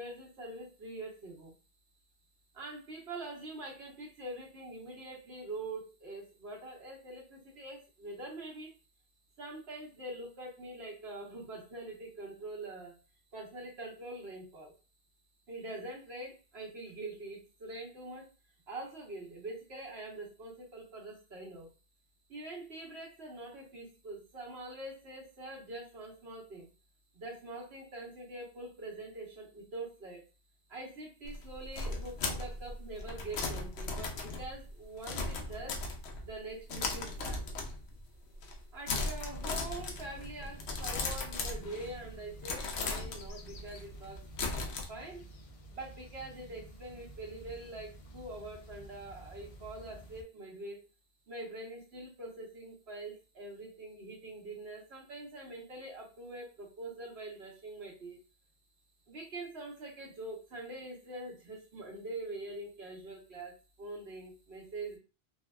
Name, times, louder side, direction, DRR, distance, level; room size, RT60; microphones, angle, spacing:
voice 1, 0.0-1.5 2.5-8.7 9.4-13.0 13.3-14.7 15.5-18.3 18.7-21.7 22.3-26.7 27.1-30.2 30.7-35.8 36.2-37.4 38.7-44.2 44.9-45.2 45.7-50.9 51.3-58.2 59.1-65.0, right 2 dB, 85° right, -2 dB, 1.3 m, -44 dB
sound 1, 31.3-36.4 36.7-38.0 38.3-38.6 38.9-42.1 42.4-44.9, left 3 dB, 90° left, 0.9 m, -37 dB
sound 2, 39.0-50.2, right 1 dB, 50° left, 0.4 m, -51 dB
3.3 x 2.3 x 2.2 m, 0.33 s
omnidirectional pair, 1.1 m